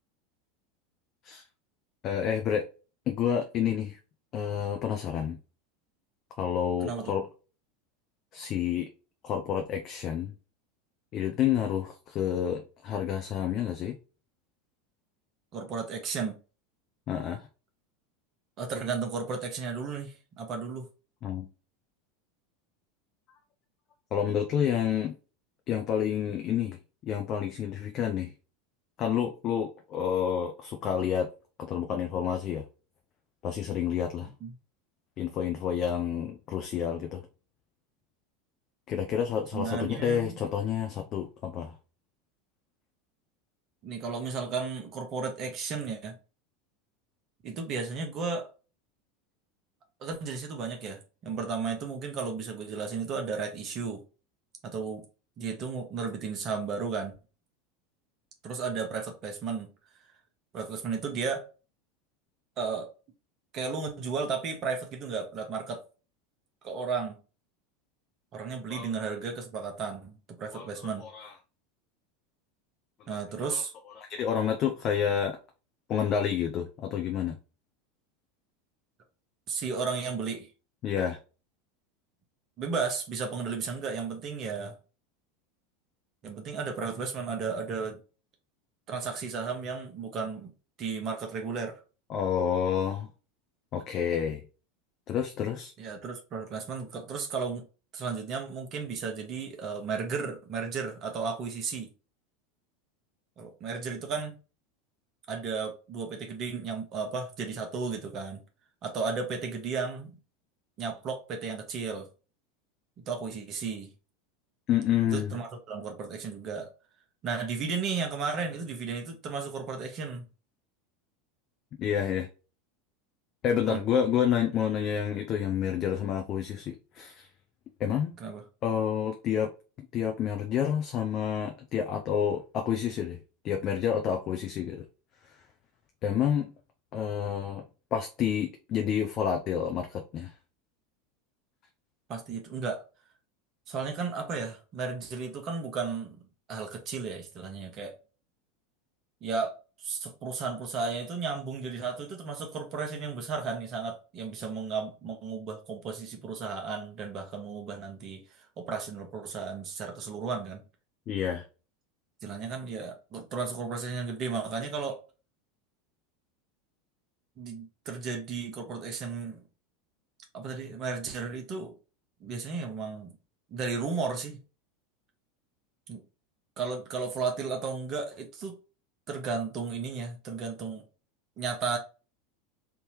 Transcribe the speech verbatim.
Eee, eh, Bre, gua ini nih, eee, penasaran. Kalau Kenapa tuh? kor si corporate action itu tuh ngaruh ke harga sahamnya nggak sih? Corporate action. Heeh. Oh, tergantung corporate actionnya dulu nih. Apa dulu? Hmm. Kalau menurut lu yang yang paling ini, yang paling signifikan nih, kan lu lu eh, suka lihat keterbukaan informasi ya, pasti sering lihat lah Hmm. info-info yang krusial gitu. Kira-kira sa- salah satunya Sebenarnya deh, contohnya satu apa? nih kalau misalkan corporate action ya, itu biasanya gue kan jenisnya tuh banyak ya. Yang pertama itu mungkin kalau bisa gue jelasin itu ada right issue atau dia itu nerbitin saham baru kan. Terus ada private placement. Private placement itu dia eh, kayak lu ngejual tapi private gitu nggak lewat market ke orang. Orangnya beli dengan harga kesepakatan. Itu private placement. Nah, terus Jadi orangnya tuh kayak pengendali gitu atau gimana? si orang yang beli Iya. bebas bisa pengendali bisa enggak yang penting ya yang penting ada private placement ada ada transaksi saham yang bukan di market reguler Oh, oke. Terus terus. ya terus private placement ke- terus kalau selanjutnya mungkin bisa jadi eh, merger merger atau akuisisi. Kalau merger itu kan ada dua P T gede yang apa jadi satu gitu kan atau ada P T gede yang nyaplok P T yang kecil itu akuisisi. Itu Mm-mm. termasuk dalam corporate action juga. Nah, dividen nih yang kemarin itu dividen itu termasuk corporate action. Iya ya. Eh bentar, gua gua nanya, mau nanya yang itu yang merger sama akuisisi. Emang Kenapa? eh, tiap tiap merger sama tiap atau akuisisi deh. Tiap merger atau akuisisi gitu. Emang eh, pasti jadi volatil marketnya. Pasti itu enggak. Soalnya kan apa ya? Merger itu kan bukan hal kecil ya istilahnya ya kayak ya se- perusahaan-perusahaan itu nyambung jadi satu itu termasuk corporation yang besar kan yang sangat yang bisa menga- mengubah komposisi perusahaan dan bahkan mengubah nanti operasional perusahaan secara keseluruhan kan. Iya. Istilahnya kan dia termasuk corporation yang gede makanya kalau di- terjadi corporate action apa tadi merger itu biasanya emang dari rumor sih. Kalau kalau volatil atau enggak itu tergantung ininya, tergantung nyata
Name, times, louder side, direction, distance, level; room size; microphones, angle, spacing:
voice 1, 2.0-2.6 3.1-4.0 4.3-5.4 6.4-7.3 8.3-8.9 9.2-10.3 11.1-13.9 17.1-17.4 21.2-21.5 24.1-25.1 25.7-26.8 27.1-28.3 29.0-31.3 31.7-32.6 33.4-34.3 35.2-37.2 38.9-41.7 68.7-68.9 70.5-70.7 71.0-71.3 73.5-73.6 74.0-75.3 75.9-76.6 76.9-77.3 80.8-81.2 92.1-93.1 93.7-94.4 95.1-95.7 114.7-115.4 121.8-122.3 123.4-127.3 127.8-128.1 128.6-129.5 129.9-133.2 133.4-134.8 136.0-136.5 136.9-137.6 137.9-140.3 161.1-161.4, left 8 dB, 40° left, 0.6 m, -29 dB
voice 2, 6.8-7.1 15.5-16.3 18.6-20.9 34.2-34.5 39.5-40.4 43.8-46.2 47.4-48.5 50.0-54.0 54.6-55.1 55.4-57.1 58.4-59.7 60.5-61.4 62.6-62.9 63.5-65.8 66.6-67.2 68.3-71.1 73.1-73.7 79.5-80.5 82.6-84.7 86.2-88.0 88.9-90.5 90.8-91.8 95.8-97.6 97.9-101.9 103.4-104.3 105.3-108.4 108.8-110.1 110.8-112.1 113.1-113.9 115.0-116.7 117.2-120.2 123.7-123.8 128.2-128.4 142.1-142.8 143.7-146.2 146.5-147.9 149.2-160.6 162.2-165.0 167.4-169.4 170.3-171.7 172.2-173.1 173.5-174.4 175.9-176.0 176.6-178.5 179.1-180.8 181.4-181.8, right 5 dB, 40° right, 1.0 m, -34 dB
3.6 x 2.8 x 3.1 m
figure-of-eight pair, 80°, 0 cm